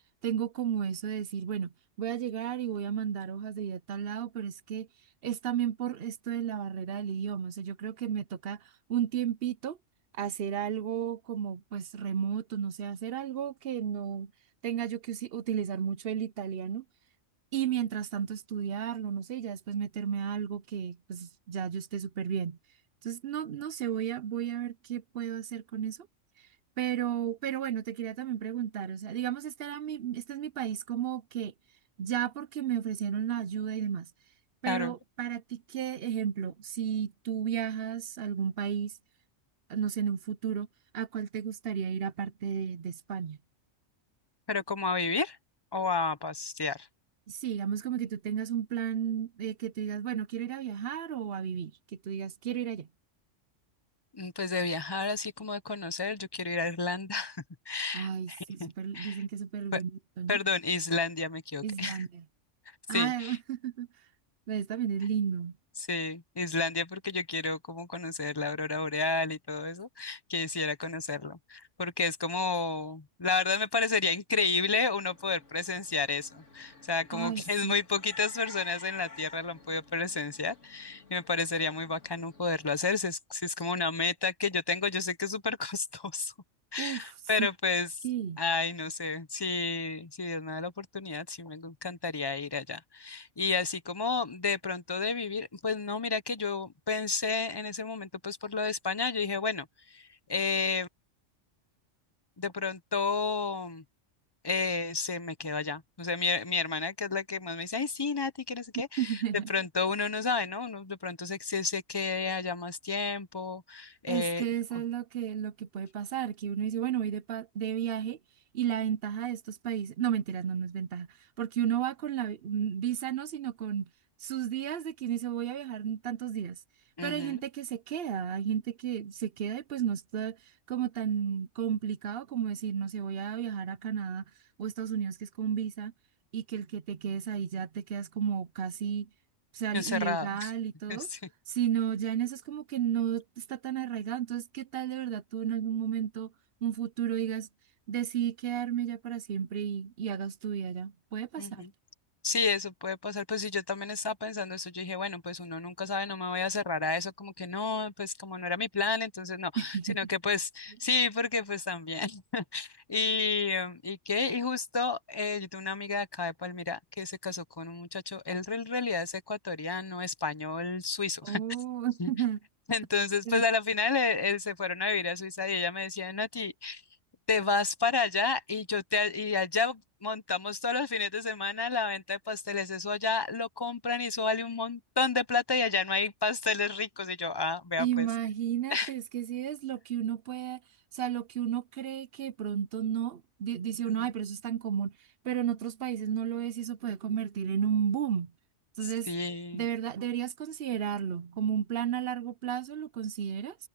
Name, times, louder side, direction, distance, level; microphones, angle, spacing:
voice 1, 0.2-4.9 5.2-8.6 8.9-9.8 10.2-14.3 14.6-16.8 17.5-22.6 23.0-26.0 26.8-31.5 32.0-34.1 34.6-39.0 39.7-40.7 40.9-43.4 47.3-51.7 52.0-52.9 57.9-60.4 61.6-62.2 62.9-63.9 64.5-65.5 77.1-77.7 86.8-87.1 87.4-87.5 88.0-88.4 109.0-109.5 114.1-118.2 118.5-121.1 121.4-123.9 124.2-126.6 127.0-130.4 130.7-134.2 134.6-135.9 136.3-139.1 139.5-141.1 141.5-146.3 146.6-147.5 147.9-151.7 159.6-160.0 171.2-172.4 173.3-173.4 187.8-190.6 190.9-194.9 195.2-198.3 198.8-199.1 199.5-203.6, right 9 dB, 60° right, 0.8 m, -33 dB
voice 2, 44.5-45.4 45.7-46.9 54.1-57.4 57.7-58.7 58.9-59.2 59.7-59.8 60.3-62.0 62.9-63.4 65.9-86.3 86.7-87.9 88.4-99.7 99.9-100.9 102.4-103.8 104.4-109.2 109.5-114.5 127.0-127.4 139.7-140.5 140.9-141.2 151.4-151.7 152.2-171.4 172.0-172.1 172.7-176.8 177.3-188.1 188.7-188.9 199.1-199.6, left 4 dB, 25° left, 0.7 m, -31 dB
sound 1, 75.0-82.7, left 3 dB, 85° left, 3.4 m, -53 dB
omnidirectional pair, 1.2 m